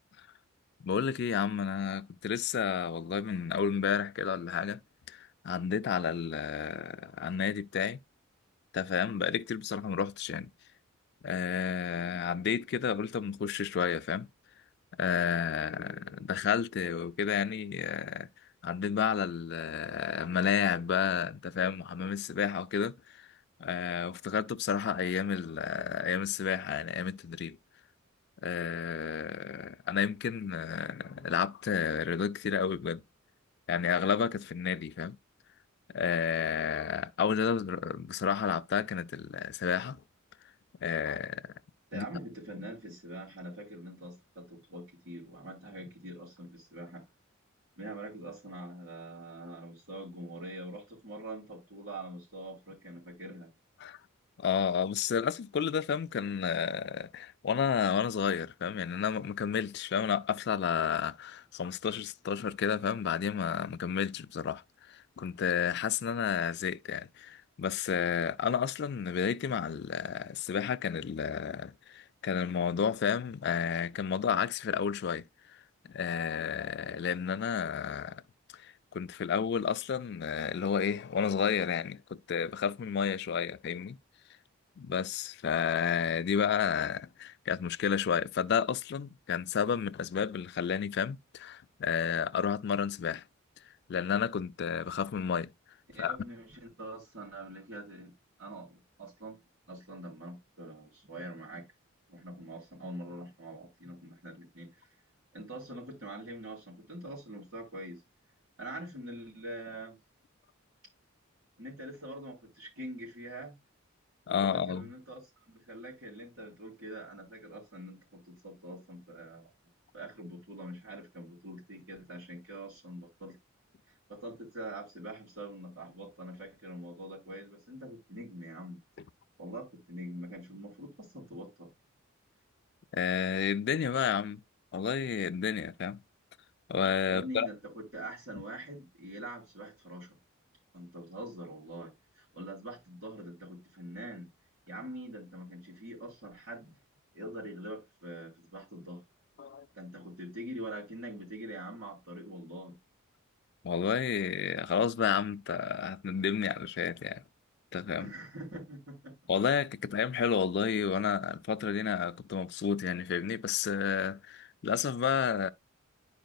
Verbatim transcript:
بقول لك ايه يا عم، انا كنت لسه والله من اول امبارح كده ولا حاجه. عديت على ال على النادي بتاعي. انت فاهم، بقالي كتير بصراحه ما روحتش يعني. آه عديت كده قلت اما نخش شويه، فاهم. آه دخلت وكده يعني. آه عديت بقى على ال- الملاعب بقى، انت فاهم، وحمام السباحه وكده. آه وافتكرت بصراحه ايام ال- ايام السباحه، يعني ايام التدريب. آه، انا يمكن آه، لعبت رياضات كتير قوي بجد. يعني اغلبها كانت في النادي، فاهم. آه، اول رياضه بصراحه لعبتها كانت السباحه. آه، يا دي عم كنت فنان في السباحة. أنا فاكر إن أنت أصلا خدت بطولات كتير وعملت حاجات كتير أصلا في السباحة، منها مراكز أصلا على على مستوى الجمهورية، ورحت في مرة أنت بطولة على مستوى أفريقيا أنا فاكرها. اه بس للاسف كل ده فاهم كان آه، وانا وانا صغير، فاهم يعني. انا ما ما كملتش، فاهم. انا وقفت على خمستاشر ستاشر كده، فاهم. بعدين ما ما كملتش بصراحه. كنت آه، حاسس ان انا زهقت يعني. بس آه، انا اصلا بدايتي مع ال- آه، السباحه كان ال- آه، كان الموضوع، فاهم. آه، كان موضوع عكسي في الاول شويه. آه، لان انا كنت في الاول اصلا آه، اللي هو ايه، وانا صغير يعني كنت بخاف من الميه شويه، فاهمني. بس فدي بقى كانت مشكلة شوية، فده أصلا كان سبب من الأسباب اللي خلاني، فاهم. آه، أروح أتمرن سباحة، لأن أنا كنت آه، بخاف من المية. ف... يا ابني مش أنت أصلا قبل كده؟ أنا أصلا أصلا لما أنا كنت صغير معاك، وإحنا كنا أصلا أول مرة رحنا مع بعضينا كنا إحنا الاتنين. أنت أصلا اللي كنت معلمني، أصلا كنت أنت أصلا مستوى كويس. أنا عارف إن ال إن أنت لسه برضه ما كنتش كينج فيها. اه وفاكر اه ان انت اصلا اللي خلاك اللي انت بتقول كده. انا فاكر اصلا ان انت كنت اتصبت اصلا في في اخر بطوله، مش عارف كان بطوله ايه كده، عشان كده اصلا بطلت بطلت تلعب سباحه بسبب انك احبطت. انا فاكر الموضوع ده كويس، بس انت كنت نجم يا عم. والله كنت نجم، ما كانش المفروض اصلا تبطل. آه، الدنيا بقى يا عم، والله الدنيا، فاهم. يا ابني ده وبتاع- انت كنت احسن واحد يلعب سباحه فراشه. انت بتهزر والله؟ ولا سباحه الظهر؟ ده انت كنت فنان يا عمي. ده انت ما كانش فيه اصلا حد يقدر يغلبك في في سباحه الظهر. ده انت كنت بتجري ولا كأنك بتجري يا عم على الطريق والله. والله خلاص بقى يا عم، أنت هتندمني على شوية يعني، أنت فاهم. والله ك- كانت أيام حلوة والله، وأنا الفترة دي أنا كنت مبسوط يعني، فاهمني. بس آه، للأسف بقى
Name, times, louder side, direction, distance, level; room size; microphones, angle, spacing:
voice 1, 0.8-4.8 5.1-8.0 8.7-10.5 11.2-14.3 15.0-18.3 18.6-23.3 23.6-27.6 28.4-33.0 33.7-35.2 35.9-40.0 40.8-41.5 41.9-42.0 53.8-54.0 54.4-64.6 64.9-75.2 75.9-78.2 78.5-84.0 84.8-93.2 93.9-95.5 96.0-96.2 114.3-114.9 132.9-134.4 134.7-136.0 136.7-137.5 149.4-149.7 153.6-157.2 157.7-158.1 159.3-165.5, left 7 dB, 50° left, 0.3 m, -31 dB
voice 2, 41.9-47.0 47.8-53.5 95.9-98.1 98.4-99.4 99.7-101.7 102.1-104.9 105.3-108.0 108.6-110.0 111.6-113.6 114.3-115.2 115.5-119.5 119.9-123.4 124.1-128.8 129.4-131.7 137.1-140.2 140.7-144.3 144.7-146.7 147.1-149.0 149.7-152.8 158.0-159.1, right 1 dB, 65° right, 4.5 m, -44 dB
10.5 x 5.1 x 2.3 m
head